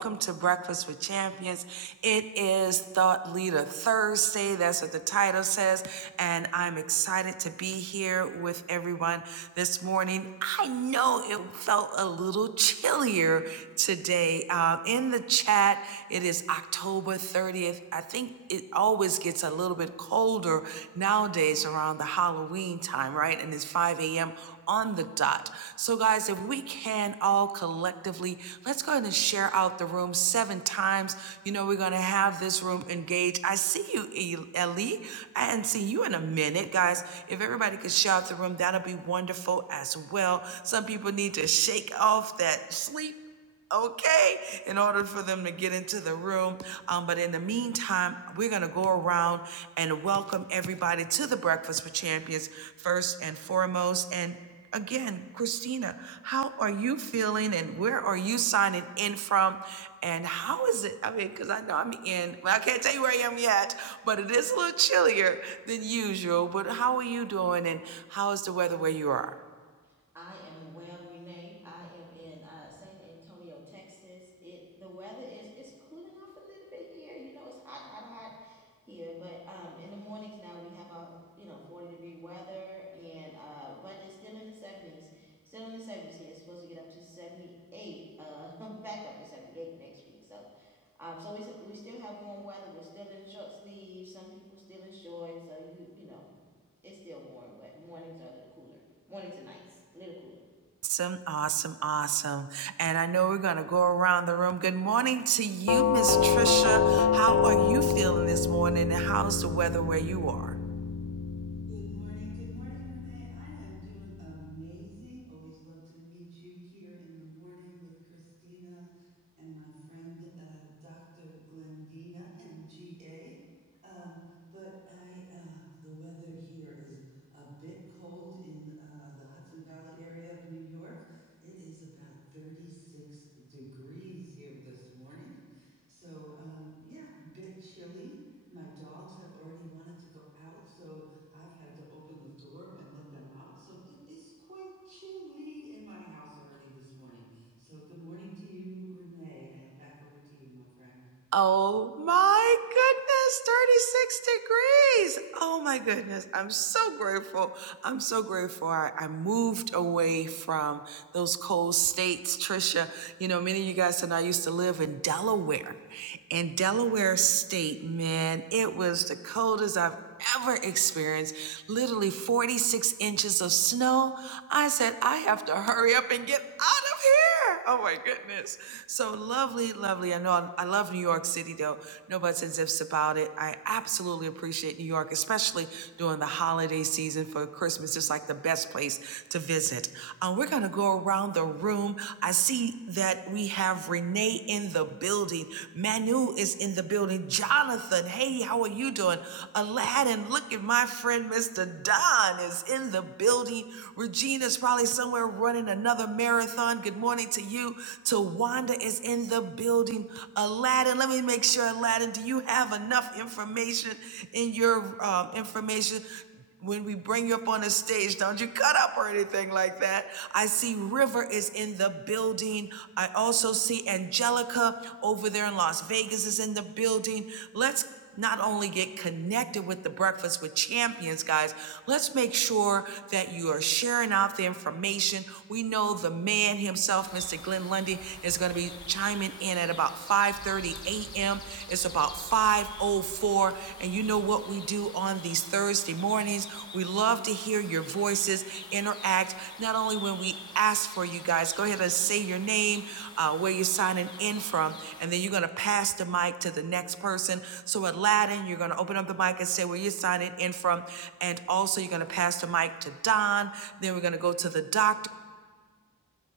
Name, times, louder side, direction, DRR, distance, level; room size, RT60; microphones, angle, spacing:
voice 1, 0.0-43.2 43.7-54.4 54.7-69.3 100.8-110.6 151.3-216.2 216.6-227.8 228.1-265.1, right 8 dB, 85° right, 15 dB, 0.4 m, -28 dB
voice 2, 69.8-96.3 96.8-98.8 99.1-100.4, equal, 10° right, -3 dB, 2.0 m, -47 dB
Doorbell, 105.7-114.5, left 7 dB, 90° left, 0.5 m, -27 dB
voice 3, 111.7-123.4 123.8-138.2 138.5-151.1, right 2 dB, 35° right, -7 dB, 3.8 m, -49 dB
sound 1, 237.0-255.1, left 3 dB, 20° left, 0.8 m, -45 dB
13.5 x 8.0 x 4.2 m, 1.5 s
head